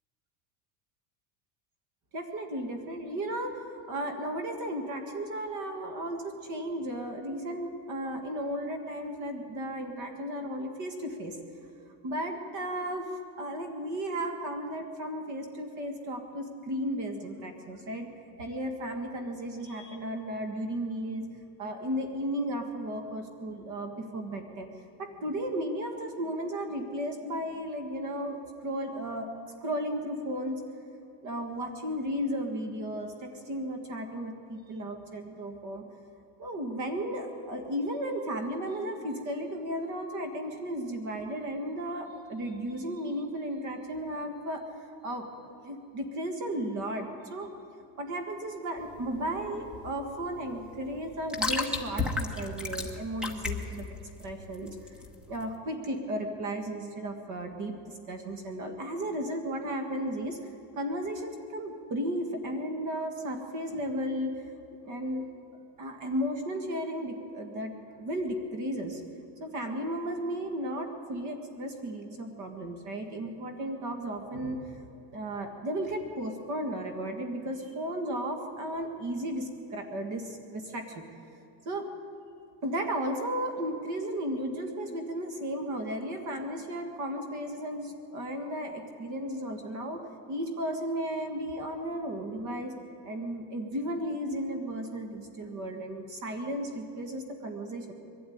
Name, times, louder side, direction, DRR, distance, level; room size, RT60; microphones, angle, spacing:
voice 1, 2.1-11.4 11.6-11.7 12.0-13.1 13.4-18.1 18.4-21.3 21.6-24.7 25.0-28.4 28.6-30.6 31.2-35.8 36.4-44.6 45.0-47.5 48.0-53.8 54.2-57.8 58.1-64.5 64.8-65.3 65.8-69.0 69.4-74.8 75.1-81.0 81.7-81.9 82.6-90.0 90.3-97.9, right 1 dB, 40° right, 5 dB, 1.9 m, -34 dB
sound 1, 48.8-55.5, left 3 dB, ahead, 1.1 m, -35 dB
22.5 x 12.5 x 9.4 m, 2.6 s
cardioid pair, 165°, 44 cm